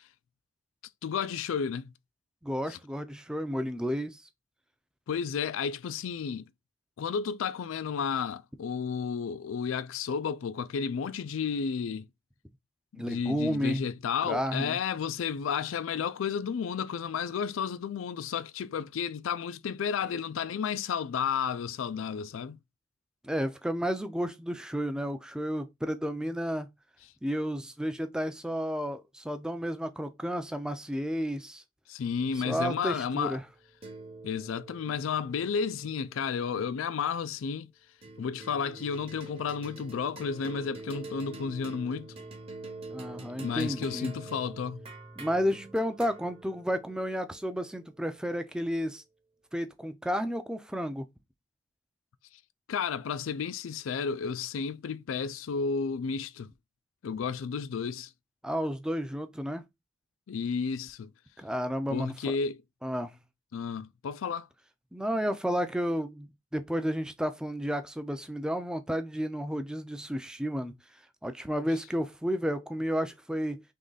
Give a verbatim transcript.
Tu, tu gosta de shoyu, né? Gosto, gosto de show e molho inglês. Pois é, aí tipo assim, quando tu tá comendo lá o, o yakisoba, pô, com aquele monte de, de, de Legume, vegetal, carne. é, você acha a melhor coisa do mundo, a coisa mais gostosa do mundo. Só que, tipo, é porque ele tá muito temperado, ele não tá nem mais saudável, saudável, sabe? É, fica mais o gosto do shoyu, né? O shoyu predomina e os vegetais só, só dão mesmo a crocância, a maciez, Sim, mas só é a uma, é uma. textura. Exatamente, mas é uma belezinha, cara. Eu, eu me amarro assim. Eu vou te falar que eu não tenho comprado muito brócolis, né? Mas é porque eu não ando cozinhando muito. Aham, Mas que eu entendi. sinto falta, ó. Mas deixa eu te perguntar, quando tu vai comer um yakisoba assim, tu prefere aqueles feito com carne ou com frango? Cara, pra ser bem sincero, eu sempre peço misto. Eu gosto dos dois. Ah, os dois juntos, né? Isso. Caramba, mano. fa- Porque. Ah. Ah, pode falar. Não, eu ia falar que eu, depois da gente estar falando de yakisoba assim, me deu uma vontade de ir num rodízio de sushi, mano. A última vez que eu fui, velho, eu comi, eu acho que foi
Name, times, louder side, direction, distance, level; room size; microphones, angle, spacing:
voice 1, 1.0-1.9 2.7-2.8 5.1-6.5 7.0-12.1 13.0-22.6 31.9-33.4 34.2-37.7 38.2-42.1 43.4-44.8 52.7-56.5 57.0-58.1 60.3-61.1 61.9-62.6 63.5-64.5, left 6 dB, 90° left, 0.4 m, -32 dB
voice 2, 2.4-4.2 13.0-13.8 14.2-14.8 23.2-26.7 27.2-31.6 32.4-33.4 42.9-44.1 45.2-49.0 49.5-51.1 58.4-59.6 61.4-62.3 62.8-63.2 64.9-70.8 71.2-73.6, equal, 5° right, 0.4 m, -32 dB
sound 1, 32.2-36.8 38.0-48.5, right 2 dB, 30° right, 0.8 m, -46 dB
3.7 x 3.2 x 3.9 m
head